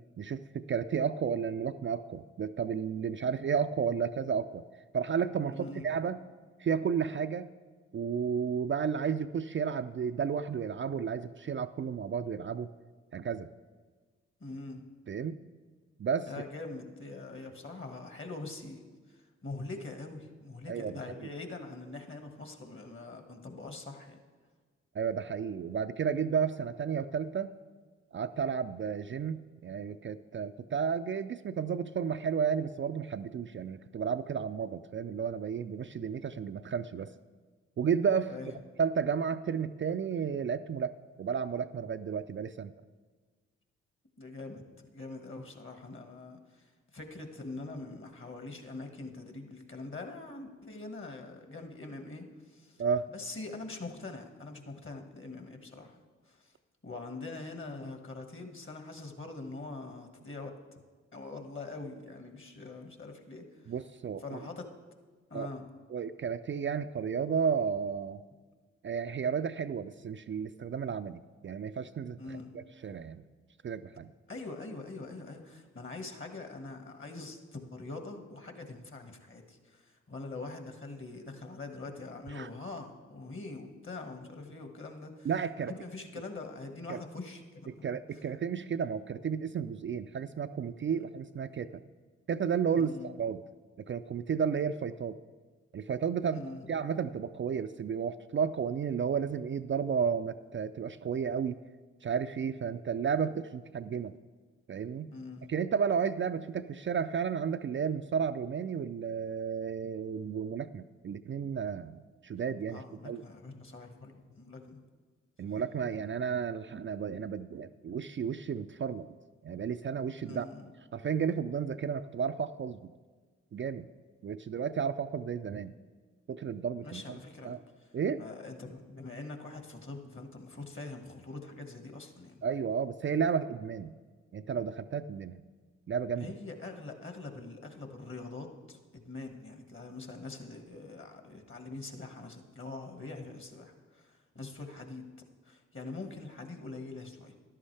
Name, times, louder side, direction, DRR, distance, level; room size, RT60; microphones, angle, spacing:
voice 1, 0.2-4.6 4.9-6.2 6.6-7.5 7.9-12.7 13.1-13.5 15.1-15.4 16.0-16.3 20.7-20.9 24.9-27.5 28.1-37.1 37.8-38.3 38.8-42.7 52.8-53.1 63.7-64.4 65.3-65.5 65.9-68.2 68.8-72.2 72.5-73.2 73.6-74.1 82.4-82.5 85.2-85.7 86.9-87.0 87.7-91.7 92.3-93.4 93.9-95.2 95.7-96.4 96.7-101.5 102.0-104.1 104.7-105.1 105.5-113.2 115.4-119.1 119.4-120.5 120.9-122.8 123.5-123.9 124.2-125.7 126.3-127.2 127.4-127.6 127.9-128.2 132.4-134.0 134.3-135.3 135.9-136.3, right 7 dB, 40° right, 9 dB, 0.5 m, -32 dB
voice 2, 5.5-6.0 14.4-14.9 16.3-18.8 19.1-24.2 29.2-29.3 38.3-38.6 44.2-52.8 53.1-56.0 56.3-56.5 56.8-60.5 61.1-63.7 64.2-64.7 65.3-65.7 72.2-72.6 74.3-85.3 85.7-88.4 92.7-93.1 96.3-96.7 105.1-105.5 112.7-114.8 120.3-120.7 126.8-132.4 136.2-145.1 145.4-147.4, left 3 dB, 40° left, 5 dB, 1.9 m, -44 dB
13.0 x 11.0 x 3.4 m, 1.4 s
hypercardioid pair, 40°, 31 cm